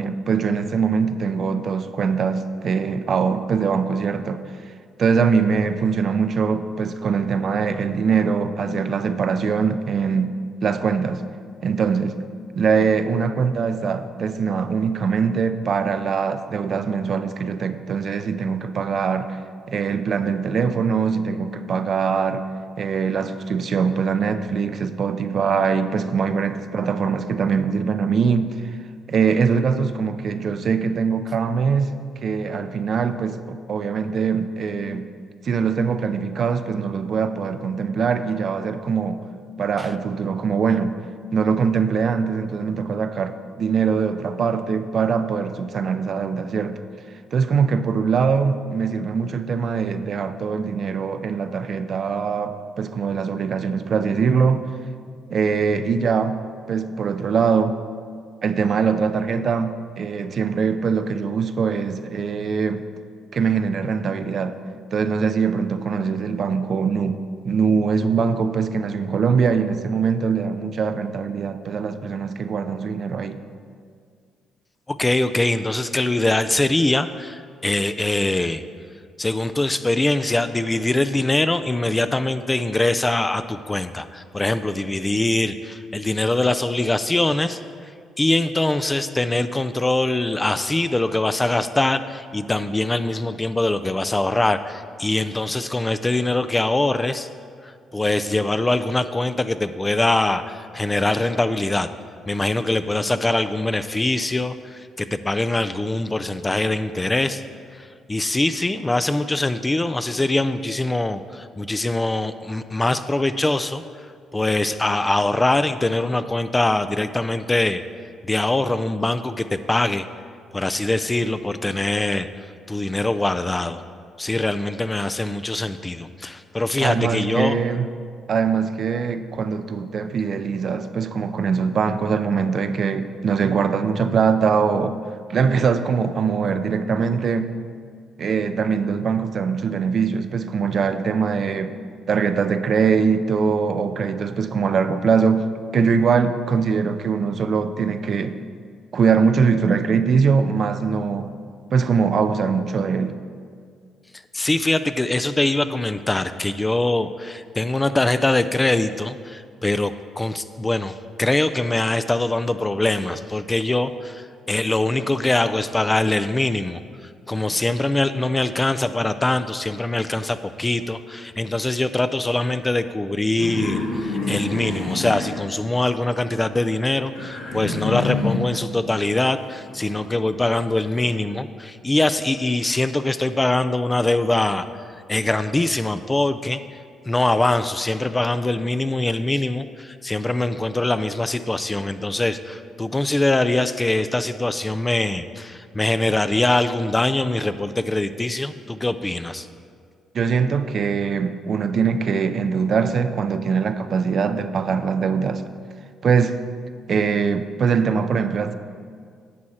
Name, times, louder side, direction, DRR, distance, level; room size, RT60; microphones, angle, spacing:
voice 1, 0.0-4.4 5.0-10.3 10.6-11.2 11.6-12.2 12.5-19.4 19.7-22.5 22.8-28.7 29.1-35.1 35.4-39.2 39.6-41.0 41.3-46.8 47.3-54.7 55.3-56.4 56.7-57.8 58.4-62.9 63.3-64.6 64.9-73.4 126.8-127.8 128.3-135.0 135.3-137.5 138.2-141.7 142.1-148.4 148.9-151.3 151.7-153.2 200.1-205.4 206.0-206.4 206.9-208.6, right 6 dB, 55° right, 10 dB, 0.5 m, -22 dB
voice 2, 74.9-78.6 79.2-87.9 88.2-97.3 97.6-101.9 102.3-107.4 107.7-114.1 114.3-117.8 118.2-120.1 120.5-123.8 124.2-127.6 154.1-186.6 187.1-199.5, left 2 dB, 15° left, 11 dB, 0.4 m, -23 dB
sound 1, 173.4-176.0 176.4-178.6 179.1-181.1, left 3 dB, 90° left, 1.9 m, -28 dB
11.0 x 7.4 x 4.2 m, 2.1 s
cardioid pair, 90°, 0 cm